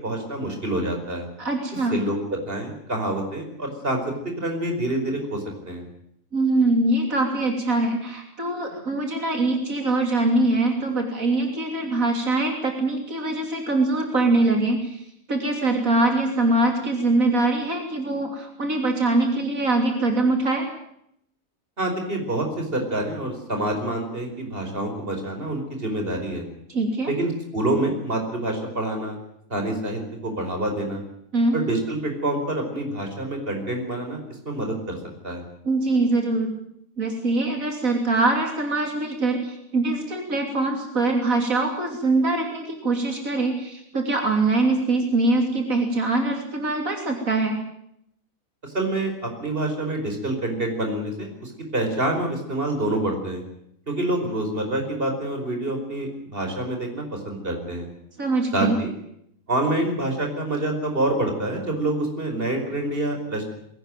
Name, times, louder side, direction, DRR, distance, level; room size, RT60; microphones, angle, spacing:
voice 1, 0.0-1.3 1.9-2.2 2.5-5.8 21.8-26.4 27.1-29.2 29.5-31.0 31.5-34.2 34.5-35.0 35.2-35.4 48.6-53.4 53.9-57.9 58.5-58.9 59.5-63.4, right 1 dB, 40° right, 4 dB, 5.4 m, -27 dB
voice 2, 1.4-2.0 6.3-15.0 15.3-20.7 26.7-27.1 31.3-31.6 35.6-36.5 37.0-47.6 58.2-58.8, right 2 dB, 80° right, 3 dB, 3.5 m, -23 dB
21.5 x 18.0 x 9.1 m, 0.74 s
omnidirectional pair, 1.4 m